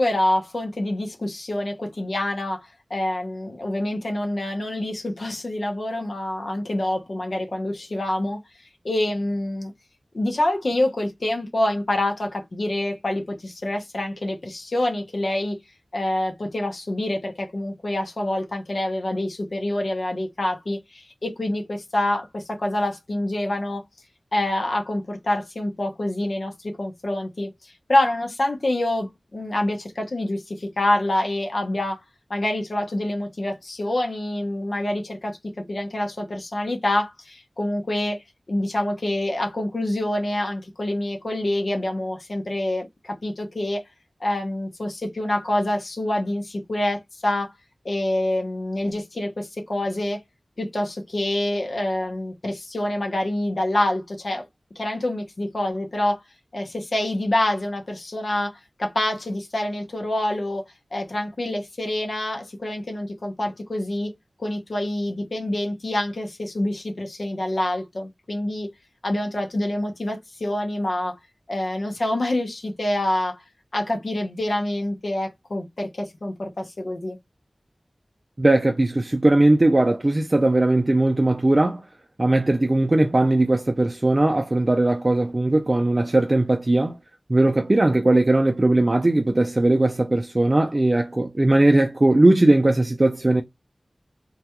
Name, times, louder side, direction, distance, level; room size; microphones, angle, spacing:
voice 1, 0.0-8.4 8.8-9.7 10.1-15.6 15.9-23.8 24.3-32.0 32.3-35.4 35.7-38.2 38.5-43.8 44.2-47.5 47.8-50.2 50.6-54.4 54.8-56.2 56.5-60.6 60.9-64.1 64.4-68.7 69.0-71.1 71.5-73.4 73.7-77.2, left 1 dB, 65° left, 0.6 m, -26 dB
voice 2, 78.4-81.8 82.2-87.0 87.3-93.4, right 2 dB, 40° right, 0.4 m, -19 dB
2.2 x 2.2 x 2.8 m
wide cardioid pair, 50°, 0 cm